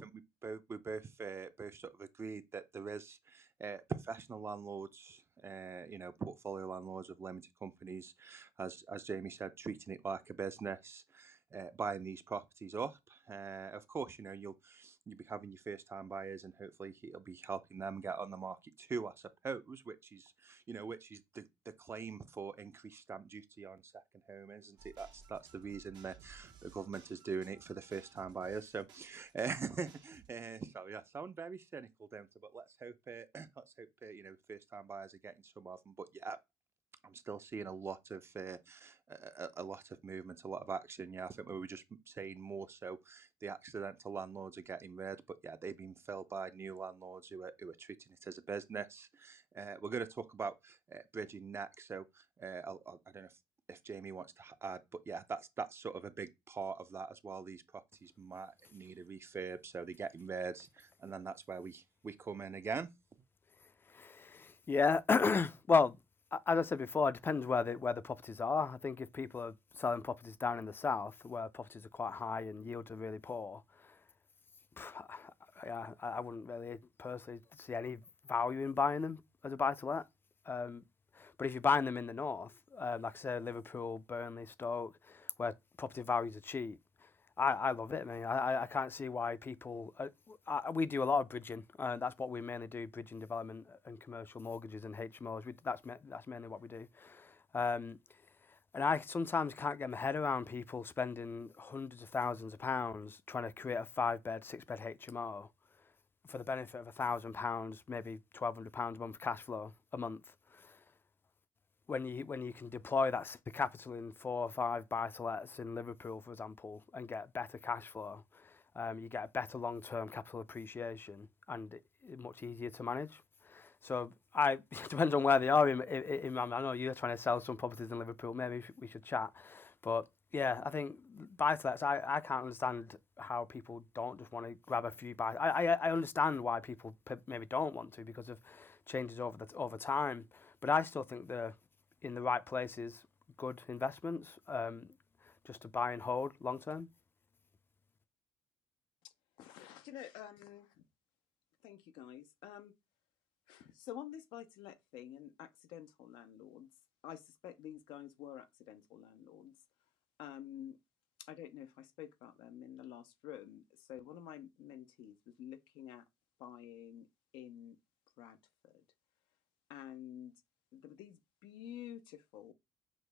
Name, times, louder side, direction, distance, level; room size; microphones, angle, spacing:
voice 1, 0.0-21.5 21.8-24.0 24.3-36.4 37.0-53.4 53.7-62.9, right 5 dB, 30° right, 0.5 m, -43 dB
sound 1, 24.8-30.3, right 6 dB, 70° right, 0.8 m, -60 dB
voice 2, 63.9-66.0 66.3-73.9 74.8-75.3 75.6-78.0 78.3-80.0 80.5-80.8 81.2-86.8 87.4-98.0 98.7-105.5 106.3-110.2 110.5-110.8 111.9-130.0 130.3-141.5 142.0-143.0 143.4-144.9 145.4-146.9, left 5 dB, 25° left, 0.4 m, -36 dB
voice 3, 149.4-150.8 151.6-152.7 153.5-156.7 157.0-159.6 160.2-160.8 161.2-166.0 166.4-167.1 167.3-167.8 168.2-168.4 168.6-168.8 169.7-170.3 170.7-172.5, left 11 dB, 85° left, 0.5 m, -50 dB
6.1 x 2.0 x 3.4 m
cardioid pair, 85°, 8 cm